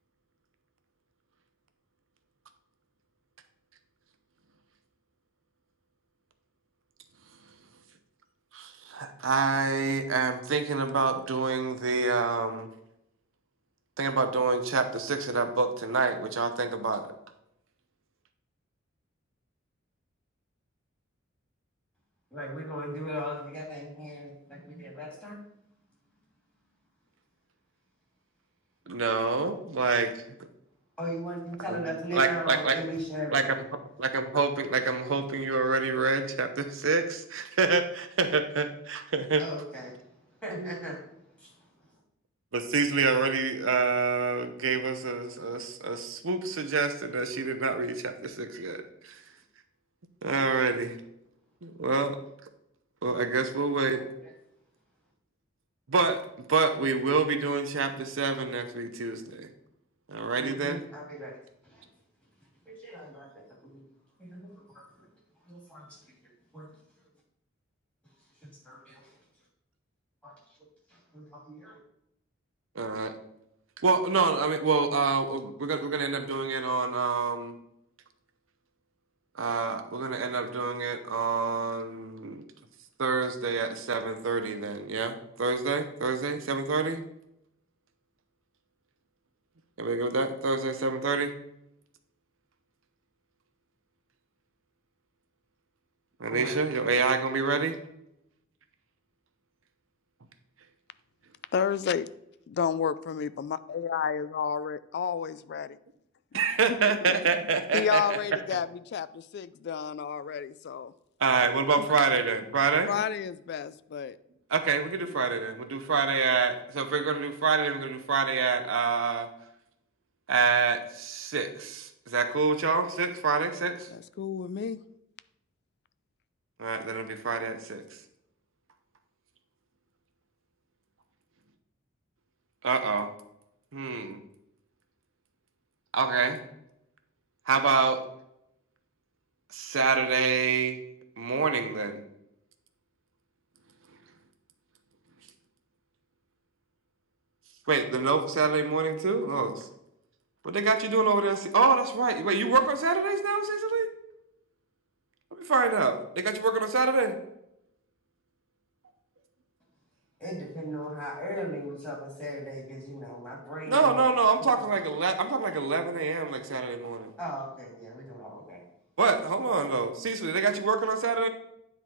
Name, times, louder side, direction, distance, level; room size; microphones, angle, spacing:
voice 1, 8.5-12.7 14.0-17.1 28.9-30.2 31.7-31.8 32.1-32.8 33.3-39.5 40.5-40.9 42.5-49.2 50.2-51.0 51.6-52.2 53.0-54.0 55.9-59.5 60.1-60.8 72.8-73.1 73.8-77.6 79.4-82.4 83.0-87.0 89.8-91.3 96.2-97.8 106.3-108.2 108.5-108.6 111.2-112.9 114.5-119.3 120.3-123.9 126.6-127.8 132.6-133.1 133.7-134.2 135.9-136.4 137.5-138.0 139.5-140.8 141.2-142.0 147.7-149.7 150.4-153.9 155.3-157.2 163.7-167.1 169.0-171.3, right 4 dB, 85° right, 0.8 m, -27 dB
voice 2, 22.3-25.4 31.0-33.6 39.3-40.0 40.4-41.0 41.4-41.5 53.9-54.3 60.4-61.3 61.6-61.9 62.6-63.8 64.2-64.8 65.4-66.0 66.5-66.6 68.4-69.1 70.2-70.3 71.1-71.8 96.3-96.7 160.2-164.0 164.7-164.8 167.2-168.6, right 1 dB, 5° left, 2.7 m, -38 dB
voice 3, 101.5-102.1 102.5-105.8 106.3-107.2 107.7-110.9 111.8-111.9 112.9-114.2 115.1-115.2 123.9-124.8, left 7 dB, 55° left, 0.3 m, -31 dB
9.3 x 3.9 x 4.4 m
head